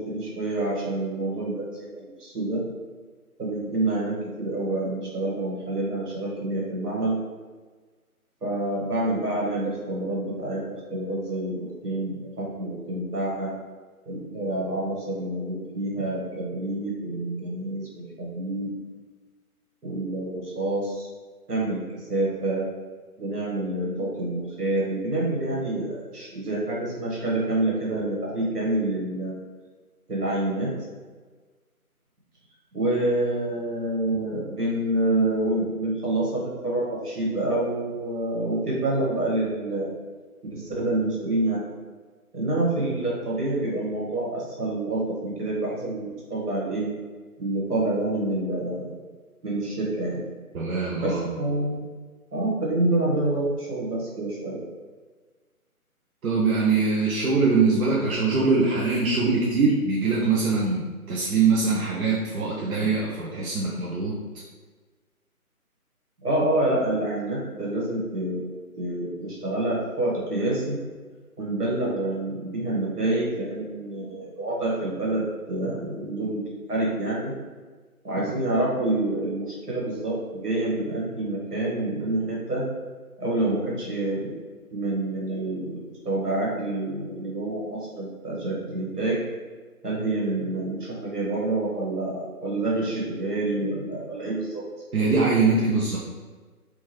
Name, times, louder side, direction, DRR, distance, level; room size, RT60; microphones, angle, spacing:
voice 1, 0.0-2.6 3.4-7.1 8.4-10.6 10.9-13.5 14.0-18.7 19.8-21.1 21.5-22.7 23.2-29.3 30.1-30.7 32.7-39.9 40.5-41.7 42.3-46.9 47.4-48.9 49.4-50.2 51.0-51.8 52.3-54.6 62.8-62.9 66.2-68.4 68.8-70.8 71.4-76.4 76.7-77.3 78.0-82.6 83.2-84.3 84.7-89.2 89.8-94.6, right 2 dB, 85° right, -5 dB, 1.4 m, -27 dB
voice 2, 50.5-51.2 56.2-64.1 94.9-96.0, right 4 dB, 70° right, -4 dB, 0.6 m, -23 dB
2.9 x 2.3 x 3.0 m, 1.4 s
figure-of-eight pair, 150°, 45 cm